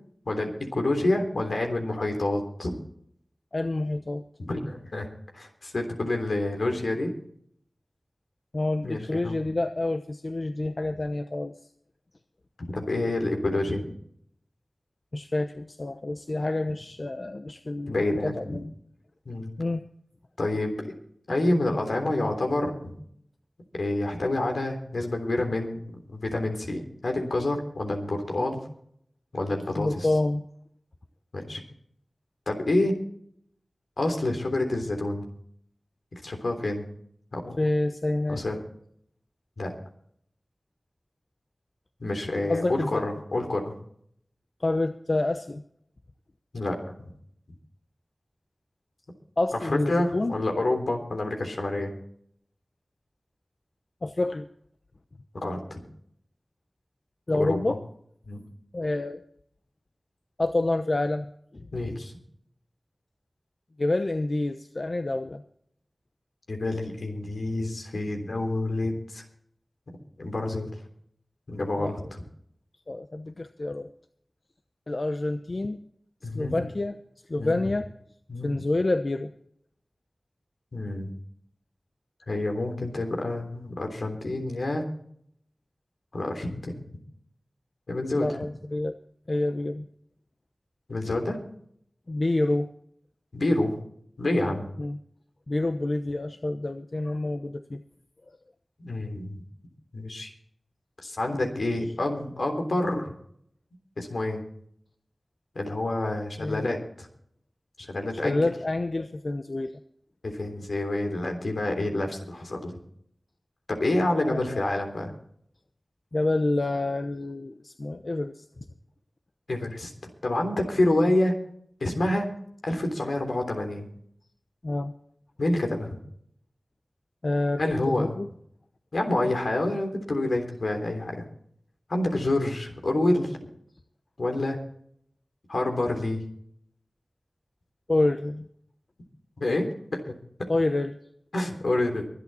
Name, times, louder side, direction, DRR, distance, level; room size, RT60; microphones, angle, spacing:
voice 1, 0.3-2.7 4.4-5.1 5.3-7.1 8.8-9.4 12.7-13.8 17.9-18.6 19.3-19.5 20.4-20.9 21.3-22.9 23.7-25.8 26.1-28.6 29.3-30.1 31.3-31.6 32.5-32.9 34.0-35.3 36.1-36.9 37.3-37.6 38.3-38.6 39.6-39.7 42.0-43.7 46.5-46.8 49.5-51.9 55.3-55.8 57.3-57.6 58.2-58.4 61.7-62.1 66.5-69.2 70.2-70.7 71.5-72.2 76.2-76.7 77.4-77.6 78.3-78.6 80.7-81.1 82.3-84.9 86.1-86.8 87.9-88.3 90.9-91.4 93.3-93.8 94.2-94.7 98.8-99.4 99.9-100.3 101.0-103.1 104.0-104.4 105.6-107.1 107.9-108.5 110.2-112.7 113.7-115.1 119.5-119.9 120.2-121.3 121.8-122.3 122.6-123.9 125.4-126.0 127.6-128.1 128.9-131.2 131.9-133.4 134.2-134.6 135.5-136.2 139.4-140.2 141.3-142.1, left 2 dB, 85° left, 3 dB, 3.3 m, -28 dB
voice 2, 3.5-4.2 8.5-11.5 15.1-18.7 19.6-19.9 29.8-30.4 37.6-38.4 42.5-43.0 44.6-45.6 49.4-50.4 54.0-54.5 57.3-57.8 58.7-59.2 60.4-61.2 61.5-61.7 63.8-65.4 71.8-72.1 72.9-73.9 74.9-75.9 76.3-77.0 77.3-77.9 78.4-79.3 88.1-89.0 89.3-89.9 92.1-92.7 94.8-95.0 95.5-97.8 106.4-106.7 108.1-109.7 114.3-114.6 116.1-118.4 124.6-124.9 127.2-128.3 137.9-138.5 140.5-141.0, left 2 dB, 60° left, 8 dB, 0.8 m, -28 dB
24.0 x 8.6 x 4.2 m, 0.66 s
wide cardioid pair, 40°, 0 cm